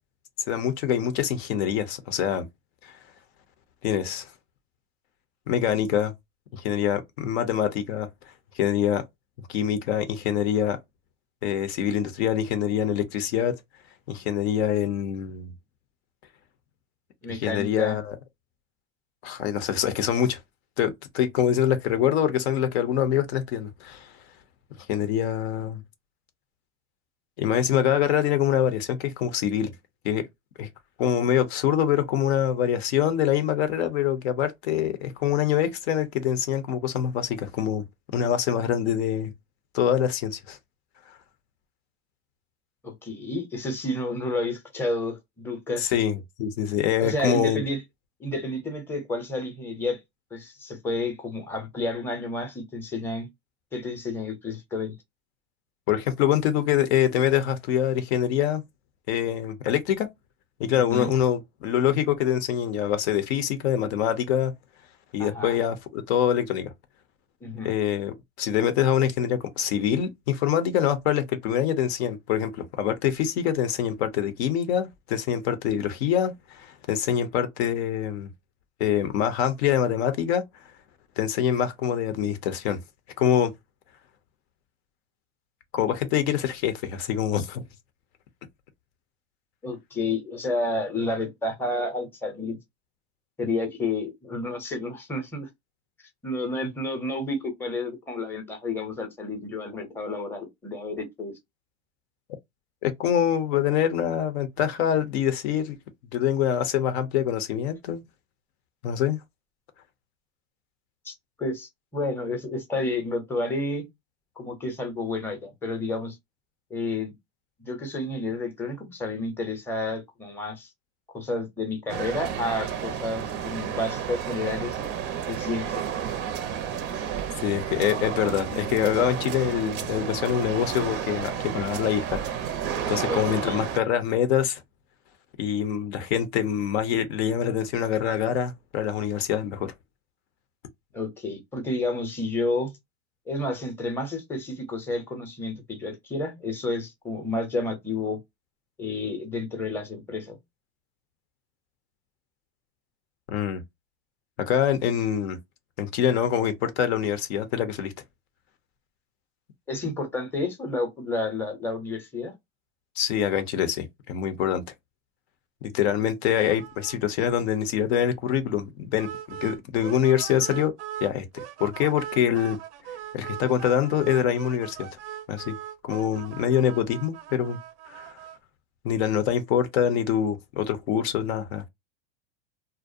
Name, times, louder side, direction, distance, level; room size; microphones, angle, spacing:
voice 1, 0.5-2.5 2.8-2.9 3.8-4.3 5.5-6.1 6.5-8.1 8.6-9.0 9.5-10.8 11.4-13.5 14.1-15.5 17.3-18.2 19.2-20.4 20.8-24.1 24.9-25.8 27.4-29.7 30.0-30.3 30.6-30.7 31.0-37.8 38.1-39.3 39.7-40.6 45.8-47.6 55.9-58.6 59.1-60.1 60.6-64.5 65.1-66.7 67.6-78.3 78.8-80.4 81.2-82.8 83.2-83.5 85.7-87.6 102.8-105.8 106.1-108.1 108.8-109.2 127.4-132.2 132.9-134.6 135.4-139.7 153.3-153.6 154.4-155.4 155.8-157.9 163.0-164.6 165.6-170.7 171.0-171.3 171.6-172.6 173.1-174.9 175.3-175.6 175.8-177.6 177.9-178.2 178.8-181.7, left 10 dB, 65° left, 0.6 m, -25 dB
voice 2, 17.2-18.0 42.8-45.9 47.0-47.8 48.2-50.0 50.3-53.3 53.7-54.9 60.7-61.1 65.2-65.6 67.4-67.7 89.6-92.6 93.4-95.5 96.2-101.3 111.0-113.8 114.4-116.2 116.7-117.1 117.6-120.7 121.1-124.8 125.3-125.8 133.1-133.6 140.9-142.7 143.3-148.2 148.8-150.4 159.7-162.3, left 2 dB, 5° left, 0.6 m, -30 dB
sound 1, 121.9-133.8, right 8 dB, 30° right, 0.5 m, -31 dB
sound 2, 166.4-167.0 167.2-167.4 167.7-167.8 169.0-171.1 171.4-178.4, right 10 dB, 75° right, 0.6 m, -40 dB
2.4 x 2.1 x 2.5 m
supercardioid pair, 120°, 34 cm